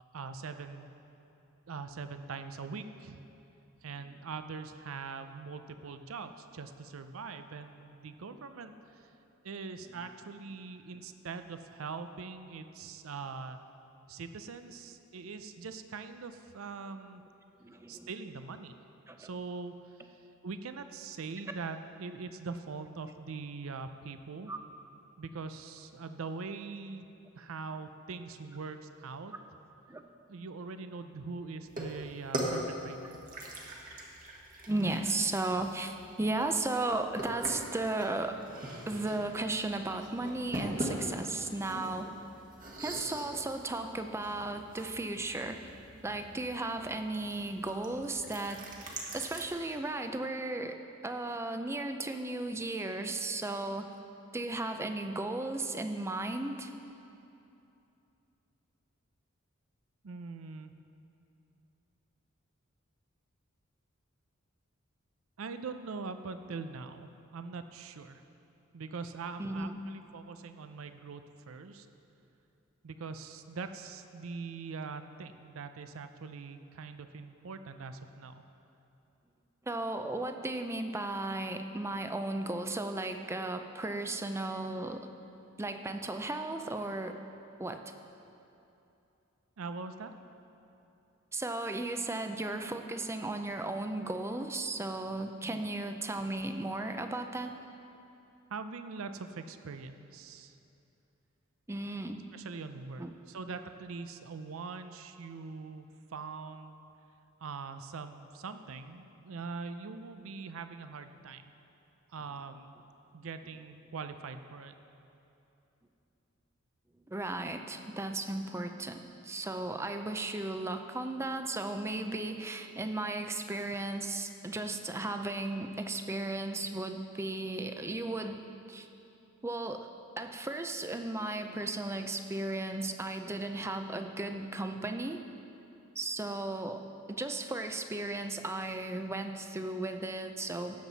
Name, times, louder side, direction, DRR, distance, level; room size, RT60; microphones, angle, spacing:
voice 1, 0.1-0.9 1.7-3.2 3.8-9.1 9.4-13.6 14.1-17.2 17.9-18.7 19.2-19.7 20.0-20.2 20.4-24.5 25.2-27.1 27.4-29.3 30.3-33.2 60.0-60.7 65.4-68.2 68.7-71.2 71.5-71.9 72.8-78.4 89.6-90.1 95.4-95.6 98.5-100.6 102.3-106.8 107.4-111.4 112.1-112.7 113.1-114.7, right 4 dB, 75° right, 9 dB, 0.5 m, -42 dB
voice 2, 17.6-18.1 19.1-19.3 24.5-24.6 29.9-30.0 34.7-38.4 38.9-42.1 42.8-45.6 46.0-48.6 49.1-50.8 51.0-53.9 54.3-56.7 69.4-69.8 79.7-85.0 85.6-87.2 87.6-87.8 91.3-97.5 101.7-102.2 103.0-103.1 117.1-128.4 128.7-128.9 129.4-129.9 130.2-135.2 136.0-140.8, right 2 dB, 15° right, 6 dB, 0.5 m, -35 dB
sound 1, 31.7-49.5, right 1 dB, 40° right, 1.5 m, -42 dB
16.5 x 7.4 x 4.1 m, 2.8 s
head